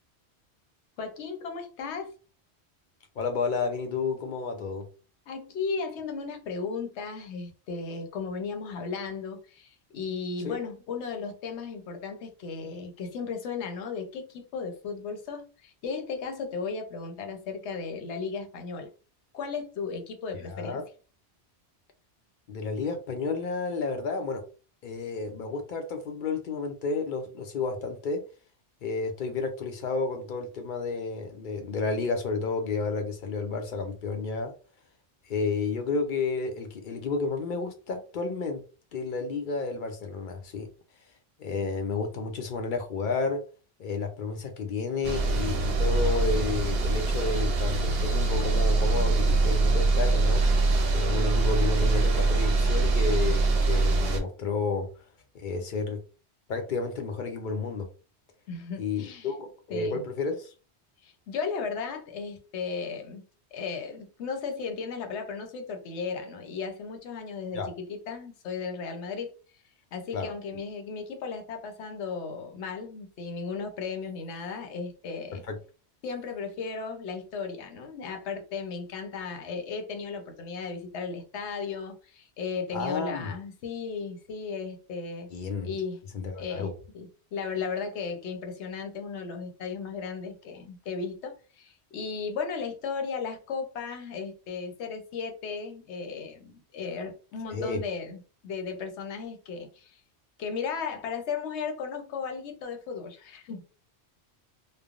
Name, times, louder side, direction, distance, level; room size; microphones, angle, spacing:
voice 1, 1.0-2.1 5.3-18.9 19.3-20.8 58.5-59.3 59.7-60.0 61.0-63.2 63.5-69.3 69.9-75.4 76.0-85.3 85.6-86.0 86.4-86.7 86.9-100.0 100.4-103.6, left 5 dB, 80° left, 0.9 m, -35 dB
voice 2, 3.2-4.9 10.4-10.6 20.4-20.9 22.5-24.4 24.8-28.2 28.8-34.5 35.2-38.6 38.9-40.7 41.4-43.4 43.8-54.9 55.3-56.0 56.5-57.9 58.8-60.5 67.5-67.7 70.1-70.3 75.5-75.6 82.7-83.3 85.3-85.7 86.1-86.7 97.5-97.8, left 4 dB, 55° left, 0.6 m, -31 dB
sound 1, 45.0-54.2, right 3 dB, 65° right, 0.7 m, -24 dB
3.3 x 2.0 x 2.4 m
omnidirectional pair, 1.1 m